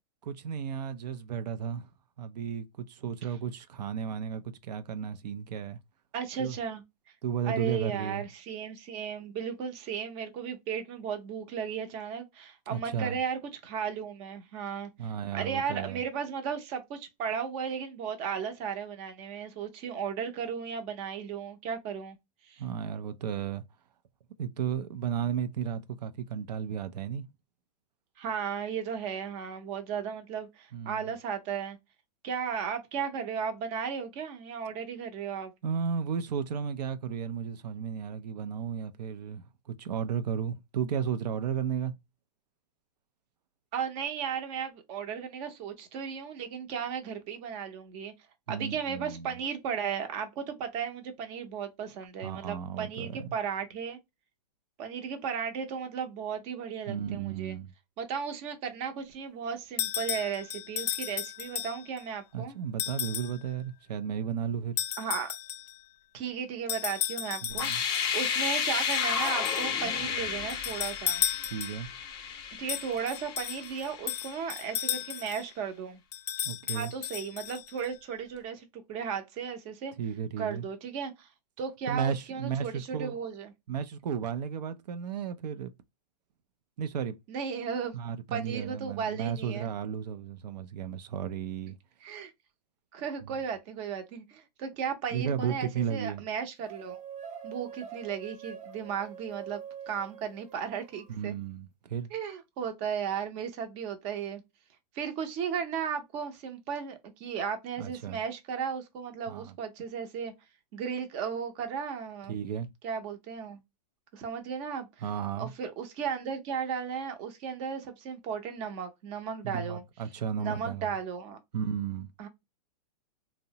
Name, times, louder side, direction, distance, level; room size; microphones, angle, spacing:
voice 1, 0.2-1.9 2.2-5.8 6.4-6.6 7.2-8.2 12.7-13.2 15.0-16.0 22.6-23.6 24.4-27.3 30.7-31.1 35.6-41.9 48.5-49.3 52.2-53.3 56.9-57.7 62.3-64.8 67.5-67.8 71.5-71.9 76.4-76.9 80.0-80.6 81.9-83.1 83.7-85.7 86.8-87.2 87.9-91.8 95.1-96.2 101.1-102.1 107.8-108.2 109.3-109.5 112.3-112.7 115.0-115.5 119.4-120.9 121.5-122.1, right 7 dB, 85° right, 0.4 m, -34 dB
voice 2, 6.1-6.8 7.4-14.9 15.3-22.2 22.5-22.6 28.2-31.8 32.2-35.5 43.7-48.1 48.5-54.0 54.8-57.6 58.0-62.5 65.0-65.3 66.1-71.2 72.6-76.0 76.7-79.9 80.4-81.3 81.6-83.5 87.3-88.0 88.3-89.7 92.0-92.3 92.9-97.0 97.4-101.4 102.1-104.4 104.9-110.3 110.7-112.4 112.8-113.6 114.1-114.9 115.4-119.8 120.4-121.4 122.2-122.3, right 7 dB, 30° right, 0.6 m, -35 dB
sound 1, 59.8-62.0 62.8-63.4 64.8-65.8 66.7-68.1 68.9-69.7 70.5-71.9 72.7-75.5 76.1-77.9, left 10 dB, 75° left, 0.4 m, -34 dB
sound 2, 67.5-74.4, left 7 dB, 20° left, 0.5 m, -32 dB
sound 3, 96.6-101.1, right 8 dB, 55° right, 1.1 m, -45 dB
2.7 x 2.0 x 2.7 m
hypercardioid pair, 145°, 21 cm